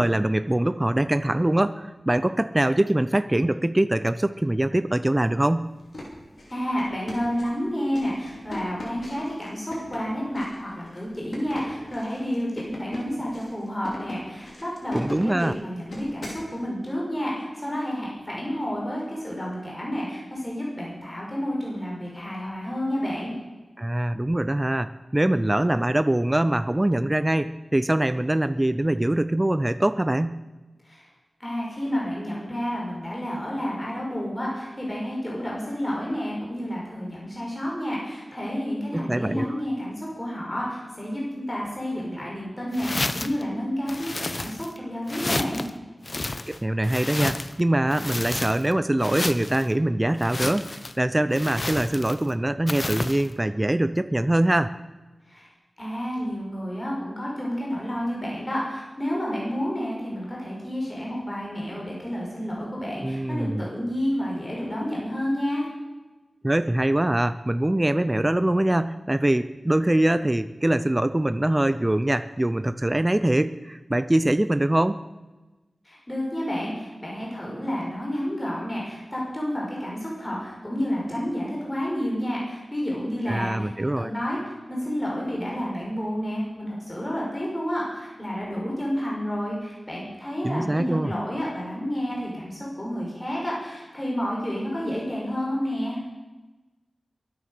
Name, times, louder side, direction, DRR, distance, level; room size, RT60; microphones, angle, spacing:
voice 1, 0.0-5.7 14.9-15.5 23.8-30.4 38.9-39.6 46.5-54.7 63.0-63.7 66.4-75.0 83.3-84.1 90.4-91.1, right 1 dB, 20° right, 12 dB, 0.5 m, -23 dB
sound 1, 5.7-16.5, left 1 dB, 65° left, 4.9 m, -40 dB
voice 2, 6.5-23.3 30.8-31.0 31.4-45.6 55.3-55.5 55.8-65.6 75.8-83.7 84.0-96.0, equal, 20° left, -4 dB, 5.8 m, -30 dB
sound 2, 42.7-43.4 43.9-44.8 45.1-45.7 46.0-47.6 47.9-48.7 49.0-49.7 50.2-51.0 51.3-52.3 52.7-53.3, left 2 dB, 40° left, 0.8 m, -31 dB
23.0 x 9.4 x 6.6 m, 1.1 s
wide cardioid pair, 90°, 0 cm